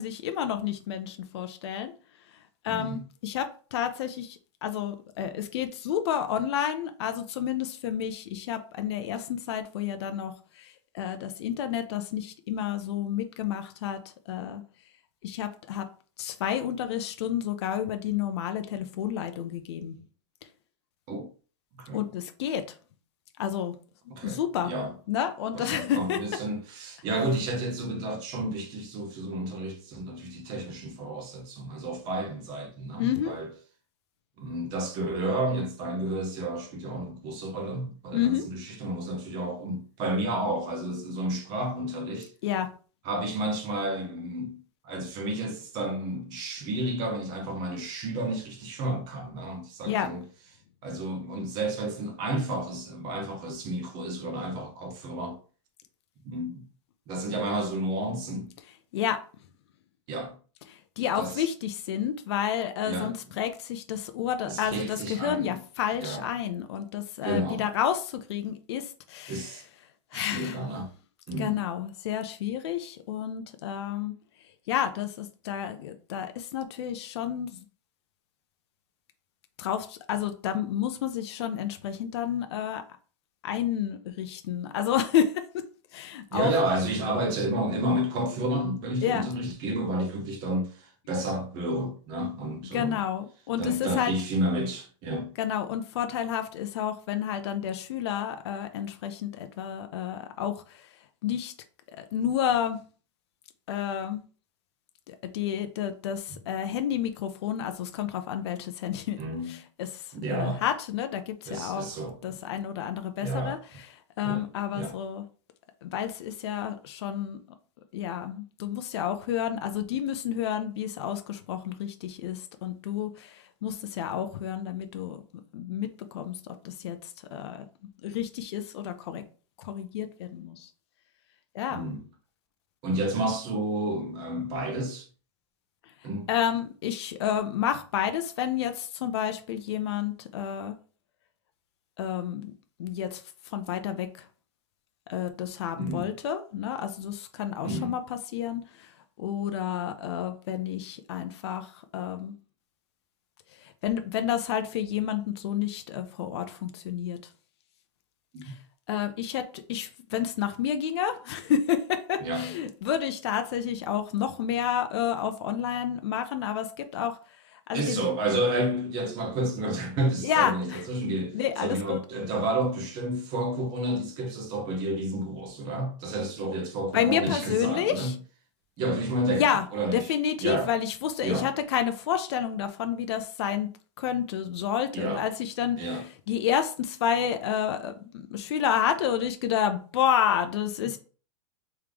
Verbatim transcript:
sich immer noch nicht Menschen vorstellen. Ähm, ich habe tatsächlich, also äh, es geht super online, also zumindest für mich. Ich habe in der ersten Zeit, wo ja dann noch äh, das Internet das nicht immer so mitgemacht hat, äh, ich habe hab zwei Unterrichtsstunden sogar über die normale Telefonleitung gegeben. Oh, okay. Und es geht. Also okay. super. Ja. Ne? Und das ein bisschen, ja gut, ich hätte jetzt so gedacht, schon wichtig so für so einen Unterricht sind natürlich die technischen Voraussetzungen, also auf beiden Seiten. Ne? Mhm. Weil mh, das Gehör, jetzt dein Gehör ist ja, spielt ja auch eine große Rolle bei der mhm. ganzen Geschichte. Man muss natürlich auch, und bei mir auch, also so im Sprachunterricht ja. habe ich manchmal, also für mich ist es dann schwieriger, wenn ich einfach meine Schüler nicht richtig hören kann. Ne? Und ich sage ja. dann, also, und selbst wenn es ein einfaches, ein einfaches Mikro ist oder ein einfacher Kopfhörer, das sind ja manchmal so Nuancen. Ja. Ja. Die auch das, wichtig sind, weil äh, ja. sonst prägt sich das Ohr, das, das also das Gehirn ein. ja falsch ja. ein. Und das äh, genau. wieder rauszukriegen ist, ist schwieriger, ne? genau, sehr schwierig. Und ähm, ja, das ist, da, da ist natürlich schon drauf, also da muss man sich schon entsprechend dann äh, einrichten. Also ja, ja, also ich arbeite immer, immer mit Kopfhörern, wenn ich ja. den Unterricht gebe, weil ich wirklich dann besser höre. Ne? Und, genau. Und dann, es ist halt ich viel mehr mit. Ja. Genau. Und vorteilhaft ist auch, wenn halt dann der Schüler äh, entsprechend etwa äh, auch nicht nur äh, Die, die, das äh, Handy-Mikrofon, also es kommt darauf an, welches Handy mm. es ja. äh, hat, ne? Da gibt es ja auch so. das eine oder andere bessere, ja. Ähm, ja. aber ja. so, weil es ist ja schon, ja, du musst ja auch hören, also die müssen hören, wie es ausgesprochen richtig ist und du musst es ja auch hören, damit du mitbekommst, ob das jetzt äh, richtig ist oder korrekt, korrigiert werden muss. Ja. Mm. Und jetzt machst du ähm, beides? Hm. Ähm, ich äh, mache beides, wenn jetzt zum Beispiel jemand äh, ähm, jetzt von weiter weg äh, das haben hm. wollte. Ne? Also das kann auch hm. schon mal passieren. Oder äh, wenn ich einfach, ähm, wenn, wenn das halt für jemanden so nicht äh, vor Ort funktioniert. Ich hätte, ich, wenn es nach mir ginge, ja. würde ich tatsächlich auch noch mehr äh, auf Online machen, aber es gibt auch... Also ist so, also ähm, jetzt mal kurz, bis ja. nicht dazwischen geht. Nee, alles gut. Da war doch bestimmt vor Corona, die Skips ist doch bei dir riesengroß, oder? Das hättest du doch jetzt vor Corona Bei mir persönlich? Gesagt, ne? Ja, würde ich mal denken. Ja, oder definitiv, ja. weil ich wusste, ja. ich hatte keine Vorstellung davon, wie das sein könnte, sollte. Ja. Und als ich dann ja. die ersten zwei äh, Schüler hatte und ich gedacht, boah, das ist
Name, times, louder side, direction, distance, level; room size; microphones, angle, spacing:
voice 1, 0.0-1.9 2.6-14.0 14.3-14.6 15.2-15.9 16.2-19.9 21.9-22.6 23.4-23.7 24.2-24.7 25.1-26.2 33.0-33.3 38.1-38.4 42.4-42.7 49.9-50.1 58.9-59.2 60.7-69.6 70.1-70.6 71.4-74.1 74.7-77.6 79.6-82.8 83.4-85.6 85.9-86.5 89.0-89.2 92.7-94.1 95.4-100.9 101.2-101.5 102.0-102.8 103.7-104.2 105.1-109.2 109.5-111.9 112.2-113.9 114.2-115.2 115.8-117.4 117.9-125.2 125.5-127.6 128.0-129.2 129.6-130.7 131.5-131.9 136.3-140.8 142.0-142.5 142.8-143.2 143.5-144.1 145.1-148.9 149.2-152.3 153.6-157.2 158.4-158.5 158.9-167.2 167.5-168.0 170.2-170.9 171.3-172.0 176.9-178.1 179.4-179.6 179.9-183.7 184.0-185.8 186.3-191.0, left 9 dB, 55° left, 0.5 m, -30 dB
voice 2, 2.7-3.0 21.1-21.3 21.7-22.0 24.1-24.4 24.6-24.9 25.5-33.5 34.4-42.3 43.0-44.6 44.8-50.2 50.8-55.4 56.2-56.7 57.1-58.5 60.1-60.3 61.2-61.5 62.8-63.1 64.5-65.6 65.9-66.3 67.2-67.6 69.3-69.6 70.1-70.9 71.3-71.6 86.3-93.0 93.6-95.3 109.2-109.6 110.1-110.6 111.5-112.4 113.2-113.6 114.2-114.4 114.7-114.9 131.7-132.0 132.8-135.1 136.0-136.3 145.8-146.1 147.6-147.9 158.3-158.5 162.2-162.5 167.7-178.2 178.8-179.5 179.7-180.1 180.4-180.7 181.2-181.5 184.9-185.2 185.8-186.1, right 1 dB, 25° right, 0.9 m, -31 dB
3.6 x 3.3 x 3.4 m
supercardioid pair, 175°, 16 cm